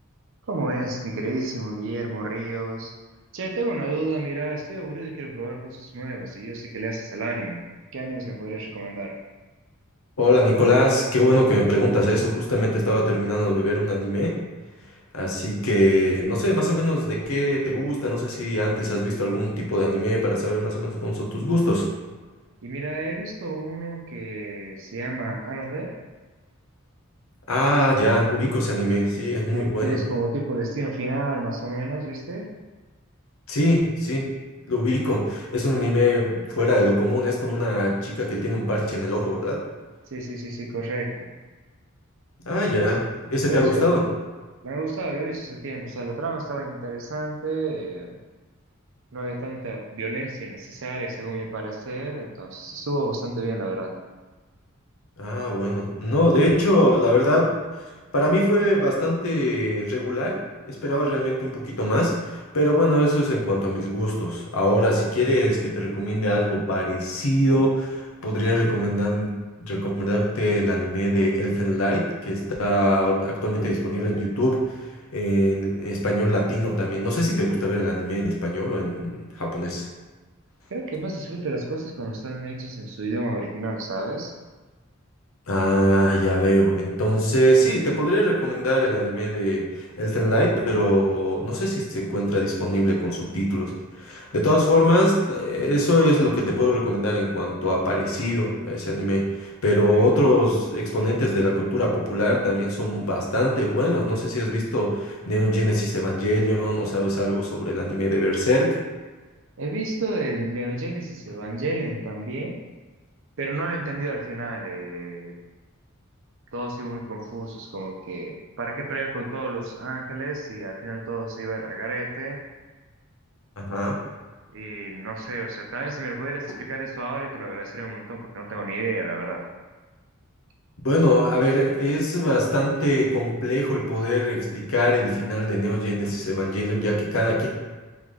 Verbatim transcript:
¿Cómo es, mi queridísimo Guillermo Ríos? Che, tengo una duda, mira, estoy aburrido y quiero probar cosas nuevas y yo sé que le haces al anime. ¿Qué animes me podrías recomendar? Hola Nicolás, qué bueno que me preguntas eso. Justamente estaba terminando de ver un anime, así que no sé más o menos de qué te gusta, no sé si antes has visto algún tipo de anime para saber más o menos cómo son tus gustos. Y mira, he visto uno que se llama Annabelle, Ah, ya, ubico ese anime, sí, es muy que es bueno. como tipo Destino Final, más o menos, ¿viste? Sí, sí, lo ubico. Es un anime fuera de lo común, es con una chica que tiene un parche en el ojo, ¿verdad? Sí, sí, sí, sí, correcto. Ah, ya, ¿ese te ha Entonces, gustado? me ha gustado, lo he visto hace tiempo. O sea, la trama estaba interesante, eh, no había tanta violencia innecesaria, según mi parecer, entonces estuvo bastante bien, la verdad. Ah, bueno. No, de hecho, la verdad, para mí fue bastante regular. Esperaba realmente un poquito más. Pero bueno, eso es en cuanto a mis gustos. Ahora, si quieres que te recomiende algo parecido, podría recomendar, recomendarte el anime de Elfen Light, que está actualmente disponible en YouTube, en español latino también. No sé si te gusta ver el anime en español o en japonés. Creo que más disfruto las cosas cuando están hechas en su idioma original, ¿sabes? Ah, ya veo. Entonces, sí, te podría recomendar el anime de Elfen Light, pero no sé si se encuentra disponible con subtítulos. De todas formas, eso es lo que te puedo recomendar en cuanto a parecido a ese anime. Pero otros exponentes de la cultura popular también son bastante buenos. No sé si has visto Neon Genesis Evangelion o sabes algo sobre el anime de Berserk. He visto el Neon Genesis Evangelion también, pero no lo he entendido al final. Eh, todo ha sido muy confuso, es como que, ¿para qué pelear con todos los ángeles y al final todo se iba al garete? Ajá. Y no sé, o sea, tal vez si me pudieras explicar esto ahora te lo agradecería un montón porque no tengo ni idea, la verdad. Bueno, a ver, es bastante complejo el poder explicar el final de Neo Genesis Evangelion, ya que cada quien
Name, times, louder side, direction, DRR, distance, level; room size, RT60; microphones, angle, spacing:
voice 1, 0.4-2.9 3.3-7.6 7.9-9.2 22.6-26.0 28.8-32.5 40.1-41.3 43.5-44.0 44.6-48.2 49.1-53.9 80.7-84.3 99.9-100.1 109.6-112.6 113.4-115.4 116.5-122.4 124.5-129.4, right 2 dB, 65° right, 1 dB, 0.6 m, -31 dB
voice 2, 10.2-14.4 15.1-21.9 27.5-30.0 33.5-34.3 34.7-39.6 42.5-44.0 55.2-57.8 58.1-74.6 75.1-79.9 85.5-93.7 94.0-108.8 123.6-124.0 130.8-137.5, equal, 70° left, -2 dB, 0.9 m, -22 dB
3.8 x 3.5 x 3.2 m, 1.3 s
head